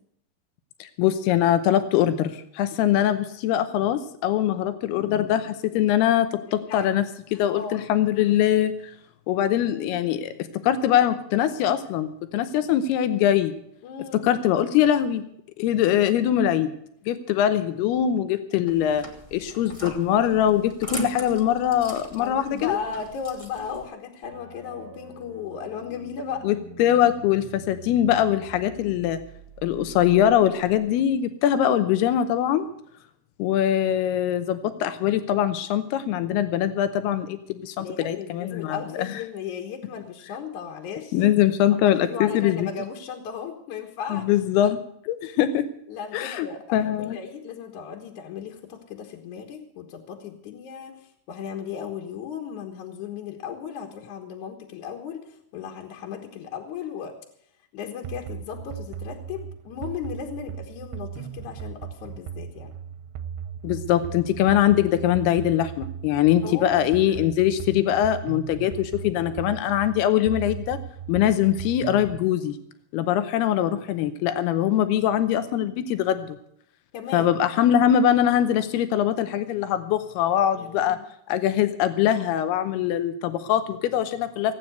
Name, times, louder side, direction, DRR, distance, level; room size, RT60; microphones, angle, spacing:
voice 1, 0.8-7.0 7.3-8.9 9.3-10.3 10.6-13.6 14.1-15.2 15.6-16.7 17.1-22.8 26.4-29.2 29.6-32.7 33.4-39.1 41.1-42.7 44.1-44.8 45.1-45.7 46.1-46.5 46.7-47.2 63.6-70.8 71.1-72.5 72.9-76.4 77.1-81.0 81.3-84.5, left 11 dB, 90° left, 10 dB, 2.8 m, -22 dB
voice 2, 7.5-7.8 13.8-14.3 22.2-26.5 37.8-41.2 41.7-44.3 45.9-57.1 57.7-62.7 66.4-66.8 76.9-77.3 80.6-81.0, left 7 dB, 60° left, 3 dB, 2.5 m, -36 dB
sound 1, 18.7-23.8, equal, 15° left, 1.0 m, -38 dB
sound 2, 24.2-30.9, right 1 dB, 45° right, 1.0 m, -45 dB
sound 3, 58.0-72.3, right 8 dB, 80° right, 2.5 m, -37 dB
17.5 x 8.8 x 7.9 m, 0.70 s
omnidirectional pair, 4.5 m